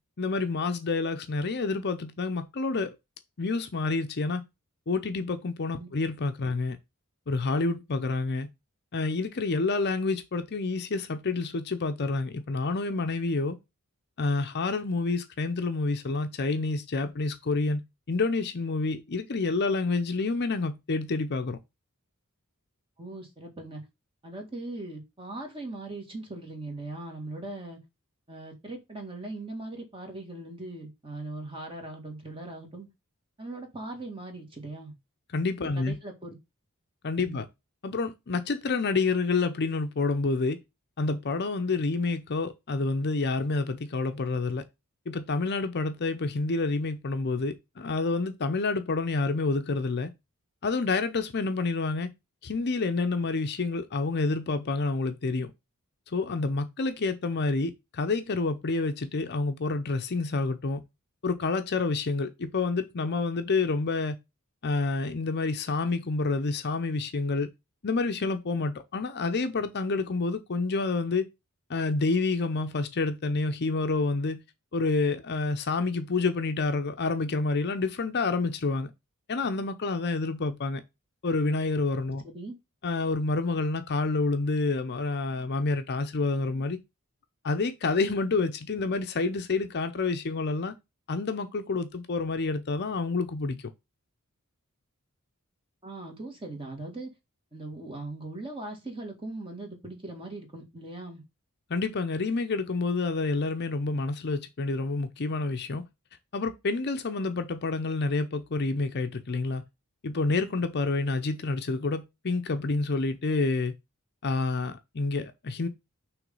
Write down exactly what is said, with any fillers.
இந்த மாரி mass dialogues நெறைய எதிர்பார்த்துட்டு இருந்தாங்க. மக்களோட வியூஸ் மாறிருச்சு. ஏன்னா, ஓடிடி பக்கம் போனா கொரியர் பார்க்குறாங்க. ஒரு ஹாலிவுட் பார்க்குறாங்க. அ இருக்கிற எல்லா லாங்குவேஜ் படத்தையும் ஈஸியா சப்டைட்டில்ஸ் வச்சு பார்த்துர்றாங்க. இப்ப நானும் என் மனைவியோ அ horror movies, crime thriller movies எல்லாம் Chinese, Japanese, Korean, Indonesian movie இருக்கிற எல்லா லாங்குவேஜ்லயுமே நாங்க தேடி தேடி பார்க்குறோம். ஓ! சிறப்புங்க. அதாவது பார்வை மாறிருச்சுன்னு சொல்றீங்க இல்லையா? நம்மளோட அ திரைப்படங்கள்ல இந்த மாதிரி பார்வைகள் வந்து அ ஒரு ஹாரர் ஆகட்டும், த்ரில்லர் ஆகட்டும், நம்மளோட பார்வை மாறிருச்சு இல்லையா? இந்த கண்டிப்பாங்க. கதைகள பொறுத்து. கண்டிப்பா. அப்புறம் நட்சத்திர நடிகர்கள் அப்படின்னு ஒண்ணு போடம்போது, அந்த படம் வந்து ரீமேக்கோ, அது வந்து யாருமே அத பத்தி கவலைப்படுறதில்ல. இப்ப தமிழ்நாடு படத்த இப்ப ஹிந்தியில ரீமேக் பண்ணும்போது, அத வந்து தமிழ்நாடு படம்னு யாருமே ஒதுக்குறதில்ல. அதுவும் டைரக்டர்ஸுமே என்ன பண்ணிருவாங்க, ஹிந்தியில என்னென்ன மாரி விஷயங்கள் அவங்க எதிர்பார்ப்பாங்கன்னு அவங்களுக்கு தெரியும். ஸோ, அந்த மக்களுக்கு ஏத்த மாரி கதை கருவ அப்படியே வச்சுட்டு, அவங்க போடுற ட்ரெஸ்ஸிங்ஸ் ஆகட்டும், ஒரு கலாச்சார விஷயங்கள். இப்ப வந்துட்டு நம்ம வந்துட்டு ரொம்ப அ இந்த மாரி சாமி கும்பிடுறது, சாமி விஷயங்கள், இந்த மாரி விஷயம்லாம் போமாட்டோம். ஆனா, அதே படத்த அங்க எடுக்கும்போது கொஞ்சம் அத வந்து அ தெய்வீகமா ஃபர்ஸ்ட் எடுத்தோனேயும் ஹீரோ வந்து ஒரு அ சாமிக்கு பூஜை பண்ணிட்டு ஆர ஆரம்பிக்கிற மாரிலாம் டிஃப்ரெண்ட்டா ஆரம்பிச்சுருவாங்க. ஏன்னா, அந்த மக்கள் அதான் எதிர்பார்ப்பாங்க. ஒரு விநாயகர் வரணும். சரி. அ ஒரு மருமகள்னா கால்ல விழுந்து ம மாமியார்ட்ட ஆசீர்வாதங்கிற மாரி, அதே கதைய மட்டும் வச்சுட்டு இந்த மாரி சைடு சைடு காட்டுற விஷயங்கள் எல்லாம் அந்த மக்கள் கூட ஒத்து போற மாரி எடுத்தா தான் அவங்களுக்கு பிடிக்கும். ஆ அதுவும் சரிதான். அதாவது அந்த உ அங்க உள்ள வாசிகளுக்கும் வந்து அது பிடிக்கிற மாரி இருக்கணும் இல்லையா? கண்டிப்பாங்க. ரீமேக் எடுக்கும்போது அத எல்லாருமே ரொம்ப மனசுல வச்சுக்க வேண்டியது ரொம்ப முக்கியமான விஷயம். அப்புறம் பெண்கள் சம்மந்தப்பட்ட படங்கள் நெறைய பக்கம் ரீமேக் ஆயிட்டு இருக்கு இல்லைங்களா? இப்போ நேர்கொண்ட பார்வைன்னு அஜித் நடிச்சது கூட பிங்க் அப்படின்னு சொல்லிட்டு ஆ இங்க ஹிந்தி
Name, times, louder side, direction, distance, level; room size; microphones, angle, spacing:
voice 1, 0.2-2.9 3.4-4.4 4.9-6.8 7.3-8.5 8.9-13.6 14.2-17.8 18.1-21.6 35.3-35.9 37.0-37.5 37.8-40.6 41.0-44.6 45.1-50.1 50.6-52.1 52.4-55.5 56.1-60.8 61.2-64.2 64.6-67.5 67.8-71.3 71.7-74.4 74.7-78.9 79.3-80.8 81.2-82.2 82.8-86.8 87.4-90.7 91.1-93.6 101.7-105.8 106.3-109.6 110.0-113.7 114.2-115.7, left 3 dB, 50° left, 0.6 m, -28 dB
voice 2, 23.0-23.8 24.2-27.8 28.3-32.9 33.4-34.9 35.6-36.4 37.2-37.4 82.2-82.6 95.8-97.1 97.5-101.2, right 2 dB, 25° right, 1.8 m, -40 dB
6.1 x 3.3 x 5.4 m
head